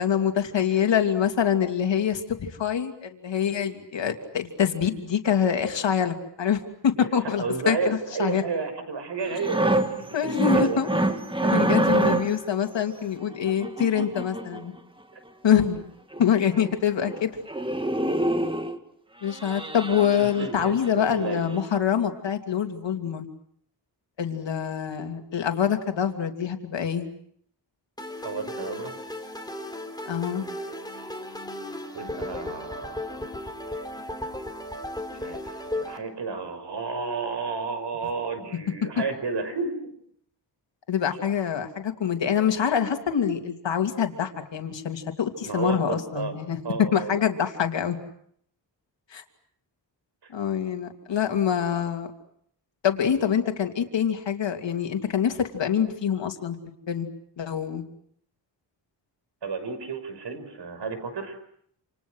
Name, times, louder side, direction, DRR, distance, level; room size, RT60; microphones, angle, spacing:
voice 1, 0.0-8.4 10.1-10.9 11.5-14.7 15.4-15.8 16.2-17.3 19.2-23.2 24.2-27.1 30.1-30.4 40.9-48.0 49.1-49.2 50.3-52.1 52.8-56.6 56.9-57.1 57.4-57.8, left 8 dB, 80° left, 5 dB, 2.9 m, -25 dB
voice 2, 7.0-10.8 11.4-11.5 20.4-21.9 28.2-28.9 31.9-33.3 35.1-39.9 45.5-46.3 46.6-47.2 59.4-61.4, right 4 dB, 70° right, 9 dB, 5.8 m, -32 dB
sound 1, 9.2-12.5 13.5-14.6 15.8-15.9 16.1-16.2 16.5-16.7 17.0-17.2 17.5-18.8 19.2-20.9 21.3-21.5, right 1 dB, 10° right, 2.2 m, -26 dB
sound 2, 28.0-36.0, left 1 dB, 10° left, 4.0 m, -35 dB
28.5 x 28.5 x 6.4 m, 0.67 s
cardioid pair, 85°, 43 cm